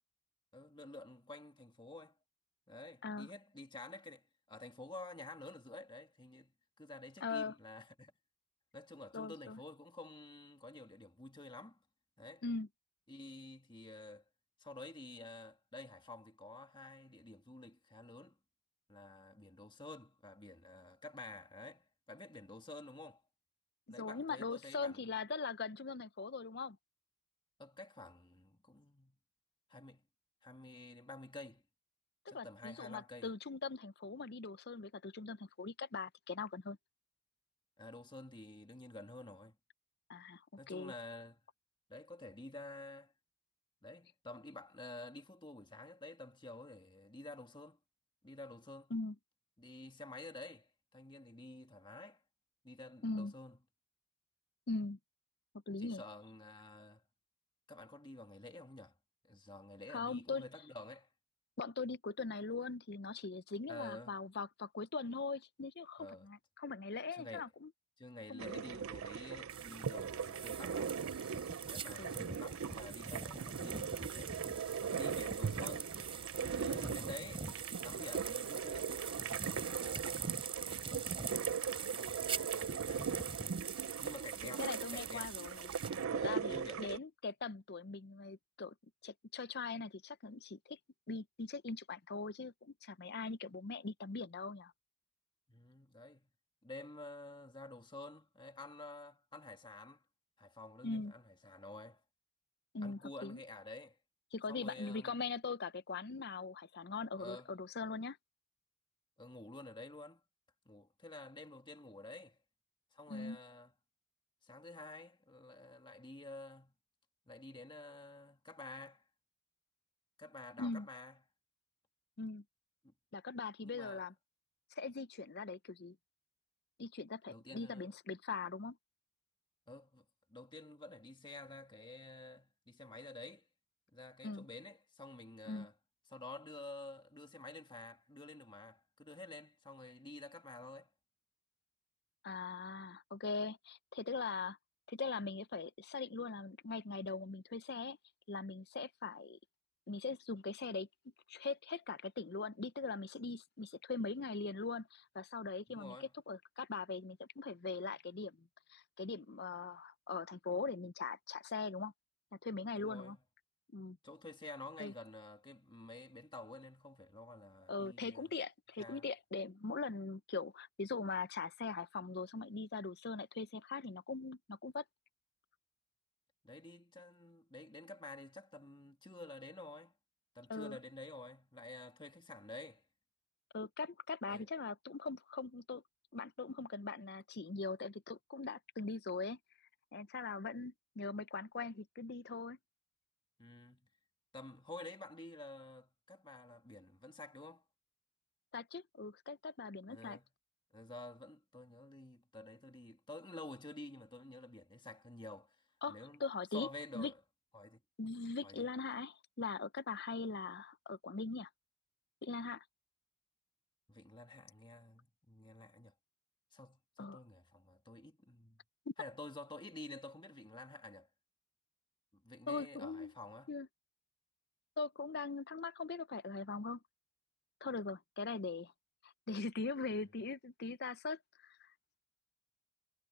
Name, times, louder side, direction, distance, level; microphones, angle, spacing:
voice 1, 0.5-2.1 2.7-8.1 8.7-11.8 12.2-12.4 13.1-14.2 14.6-18.4 18.9-23.2 23.9-25.0 27.6-29.2 29.7-30.0 30.4-31.6 32.3-33.3 37.8-39.6 40.6-41.4 41.9-43.1 43.8-47.8 48.2-48.9 49.6-52.2 52.6-53.6 55.8-57.0 57.7-58.9 59.2-61.1 63.7-64.1 66.0-66.3 67.1-67.5 68.0-71.0 71.7-74.4 74.9-76.0 76.4-80.1 80.7-81.5 81.9-83.2 84.0-85.4 86.1-86.8 95.5-96.3 96.6-100.0 100.4-102.0 102.8-104.0 104.5-105.2 107.2-107.6 109.2-110.2 110.6-112.4 112.9-113.7 114.4-116.7 117.3-119.0 120.2-121.2 122.8-122.9 123.6-124.0 127.3-127.9 129.7-133.5 133.9-135.7 136.1-140.9 155.7-156.1 162.8-163.2 164.0-168.3 168.8-169.1 176.4-179.9 180.3-182.8 184.3-184.4 193.4-193.9 194.3-197.6 199.9-200.3 200.7-205.6 205.9-206.2 206.5-207.2 207.5-207.8 208.4-208.7 213.9-215.9 216.5-218.6 219.0-221.1 222.1-223.5, left 2 dB, 20° left, 1.4 m, -51 dB
voice 2, 7.2-7.5 9.1-9.6 12.4-12.7 24.0-26.8 32.3-36.8 40.1-40.9 48.9-49.1 53.0-53.3 54.7-55.0 55.7-56.0 59.9-60.4 61.6-67.7 68.3-68.8 69.7-69.9 72.0-72.2 84.6-85.7 86.1-88.7 89.0-90.8 91.1-94.7 100.8-101.1 102.7-103.4 104.3-108.2 113.1-113.4 120.6-120.9 122.2-122.4 123.1-124.1 124.8-126.0 126.8-128.8 134.2-134.5 135.5-135.7 142.2-144.6 144.9-148.0 148.3-149.4 149.9-150.9 151.3-161.9 162.4-163.2 163.7-164.0 164.8-164.9 167.7-174.8 180.5-180.8 183.5-185.8 186.1-189.4 189.9-192.6 198.5-200.2 205.8-206.7 206.9-207.1 208.0-211.5 212.2-212.6 217.0-217.2 218.9-219.0 222.5-223.1 223.5-223.7 224.8-226.8 227.6-228.7 229.0-231.7, left 4 dB, 50° left, 0.6 m, -41 dB
sound 1, 68.4-87.0, right 6 dB, 70° right, 0.5 m, -40 dB
sound 2, 69.5-86.0, right 6 dB, 25° right, 3.4 m, -44 dB
head